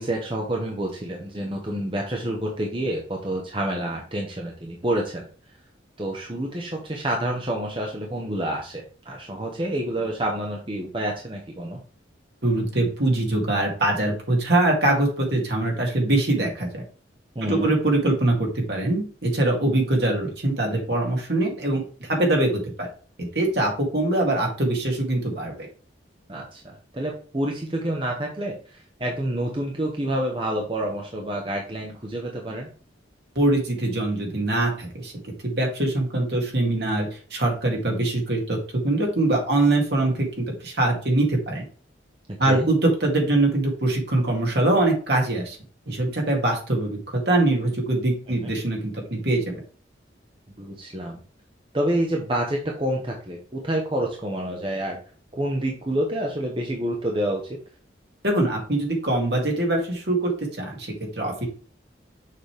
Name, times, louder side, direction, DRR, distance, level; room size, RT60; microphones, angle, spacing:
voice 1, 0.0-5.2 6.0-11.8 17.3-17.7 26.3-32.7 42.3-42.7 48.3-48.4 50.6-51.2 51.7-55.0 55.3-57.6, right 1 dB, 30° right, 0 dB, 1.0 m, -28 dB
voice 2, 12.4-16.8 17.5-22.9 23.4-25.5 33.4-38.6 38.8-41.7 42.4-45.6 45.9-47.0 47.3-49.5 58.2-60.3 60.6-61.5, right 2 dB, 60° right, 0 dB, 2.2 m, -23 dB
6.7 x 5.4 x 3.4 m, 0.40 s
head